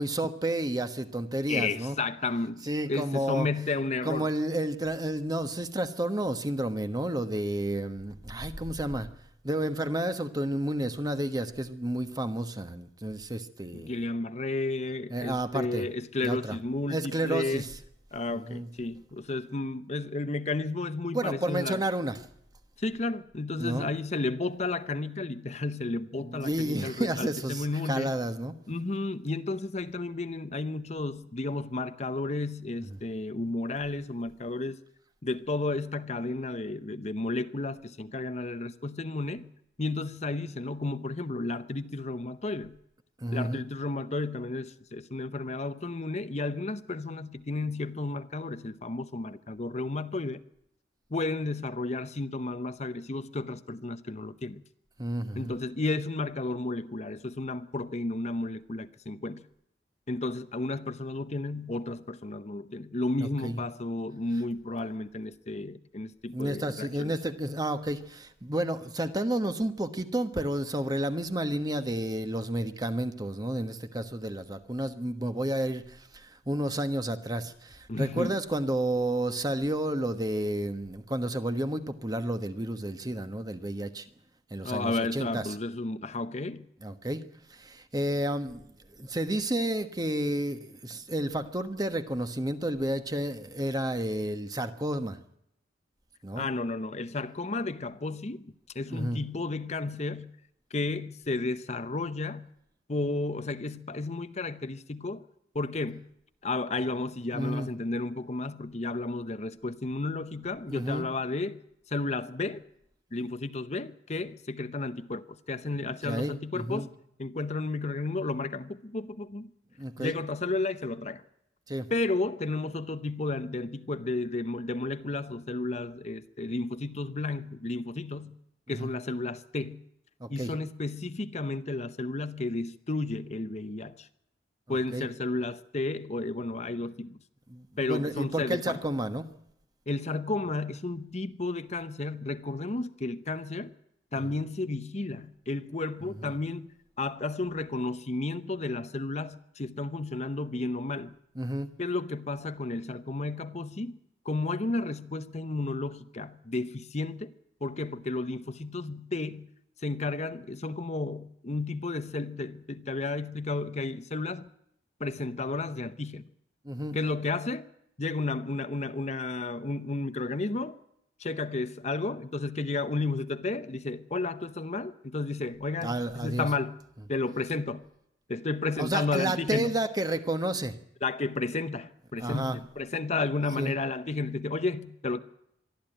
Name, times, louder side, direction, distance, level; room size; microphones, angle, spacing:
voice 1, 0.0-2.0 2.7-3.5 4.0-9.1 9.4-14.0 15.1-15.9 16.2-16.6 16.9-17.7 18.3-18.7 21.1-22.3 23.6-23.9 26.2-28.6 43.2-43.6 55.0-55.5 63.2-63.6 66.3-84.1 84.5-85.5 86.8-88.6 88.9-95.2 96.2-96.5 98.9-99.2 107.3-107.7 110.7-111.1 113.1-113.2 116.0-116.9 119.8-120.2 121.7-121.9 128.7-128.9 130.2-130.5 134.7-135.1 137.5-139.3 146.2-146.3 151.3-151.7 166.6-167.0 175.8-176.5 178.8-180.8 182.2-182.6 183.6-183.7, right 1 dB, 20° right, 1.2 m, -31 dB
voice 2, 1.5-4.3 13.7-17.7 18.1-21.8 22.8-28.2 28.7-34.8 35.2-39.5 39.8-42.8 43.3-50.4 51.1-54.6 55.4-59.5 60.1-67.1 77.9-78.4 84.6-86.7 96.4-100.4 100.7-102.5 102.9-105.2 105.5-106.1 106.4-111.6 111.9-112.6 113.1-116.9 117.2-119.5 120.0-121.2 121.9-128.4 128.7-129.8 130.3-134.1 134.7-137.2 137.8-138.8 139.9-143.7 144.1-146.7 147.0-151.1 151.8-154.0 154.2-157.3 157.6-159.5 159.8-164.5 165.0-166.3 166.9-167.7 168.0-170.8 171.2-176.8 177.1-177.8 178.3-179.7 181.0-185.2, left 3 dB, 35° left, 0.8 m, -32 dB
23.0 x 13.0 x 9.1 m
head